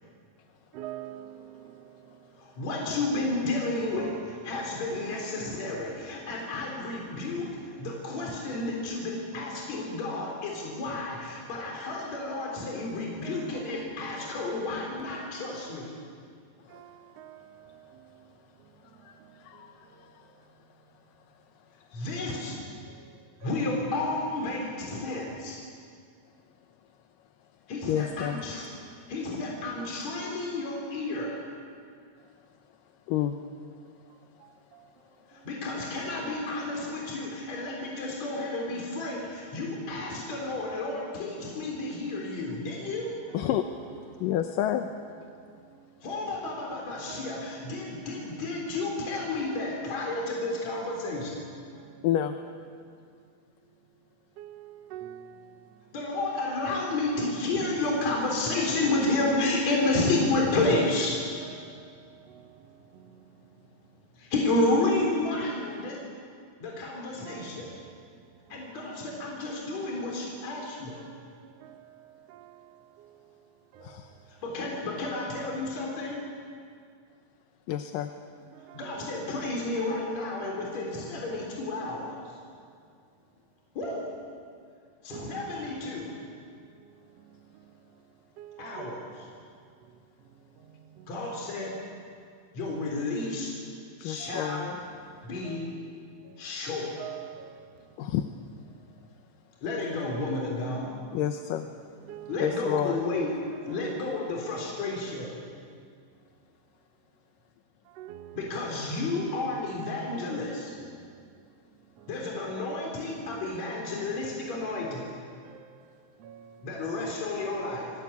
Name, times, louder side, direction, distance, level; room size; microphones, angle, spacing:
voice 1, 0.8-1.3 4.0-4.2 47.1-47.2 54.4-54.5 54.9-55.3 67.3-67.4 85.1-85.3 88.4-88.5 88.8-89.0 94.2-94.6 97.0-97.5 102.1-102.3 103.8-104.0 108.0-108.2 116.2-116.4, right 12 dB, 75° right, 1.5 m, -41 dB
voice 2, 2.4-16.0 21.9-22.6 23.4-25.6 27.7-28.7 29.1-31.4 35.3-43.2 46.0-51.5 55.9-61.2 64.1-66.0 66.6-67.7 68.5-71.0 74.4-76.2 78.7-82.2 83.7-84.1 85.0-86.1 88.6-89.3 91.1-91.7 92.5-93.6 94.0-94.7 95.2-95.7 96.4-97.1 99.6-100.9 102.3-103.3 103.7-105.4 108.3-110.7 112.1-115.1 116.6-117.9, left 2 dB, 50° left, 5.1 m, -31 dB
voice 3, 21.9-22.3 27.9-28.4 33.1-33.4 41.6-41.7 43.3-43.6 44.2-44.9 52.0-52.4 73.8-74.1 77.7-78.1 94.0-94.8 98.0-98.3 101.1-101.7 102.4-103.0, left 11 dB, 75° left, 2.5 m, -29 dB
29.0 x 21.5 x 8.3 m
omnidirectional pair, 4.0 m